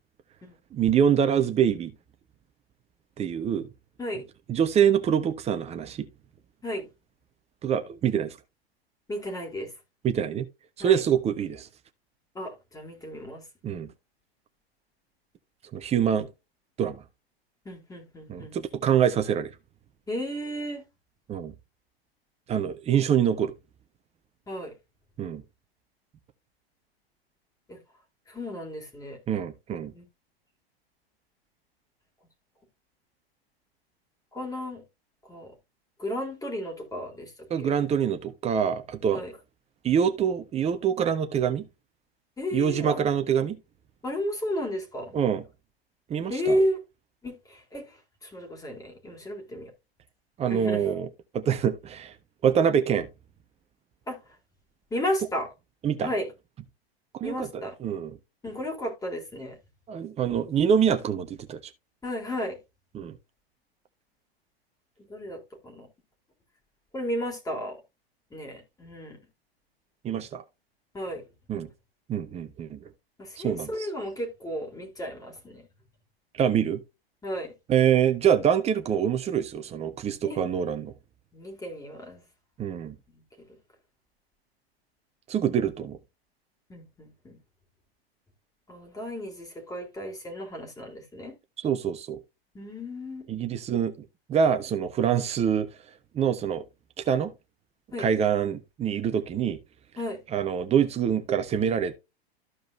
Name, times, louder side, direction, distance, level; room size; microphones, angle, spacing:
voice 1, 0.7-1.9 3.2-3.7 4.5-6.1 7.6-8.4 10.0-10.5 10.8-11.7 13.6-13.9 15.7-16.3 16.8-17.0 18.3-19.5 21.3-21.5 22.5-23.5 25.2-25.4 29.3-29.9 37.5-39.2 39.8-41.7 42.5-43.6 45.1-45.4 46.1-46.6 50.4-51.1 51.3-52.1 52.4-53.1 55.8-56.1 57.1-58.2 59.9-61.6 62.9-63.2 70.0-70.4 71.5-71.7 72.1-72.8 73.4-73.9 76.4-76.8 77.7-80.9 82.6-82.9 85.3-86.0 91.6-92.2 93.3-93.9 94.3-95.7 96.1-96.6 97.0-97.3 98.0-99.6 100.3-101.9, right 8 dB, 20° right, 1.1 m, -25 dB
voice 2, 9.1-9.7 10.8-11.0 12.3-13.4 17.7-18.6 20.1-20.8 24.5-24.7 27.7-27.8 28.3-29.2 29.9-30.0 34.3-34.8 35.3-35.5 36.0-37.3 37.6-37.8 39.1-39.3 42.4-43.0 44.0-45.1 46.3-46.8 47.2-47.9 48.2-49.7 50.5-50.8 54.1-54.2 54.9-55.5 56.0-56.3 57.2-57.7 58.4-59.6 62.0-62.6 65.1-65.9 66.9-67.8 68.3-69.2 70.9-71.2 73.2-75.6 77.2-77.5 80.2-80.4 81.3-82.2 83.1-83.2 86.7-87.4 88.7-91.4 92.5-93.3 97.9-98.1 100.0-100.2, equal, 10° left, 3.8 m, -33 dB
14.0 x 5.2 x 2.6 m
figure-of-eight pair, 95°, 31 cm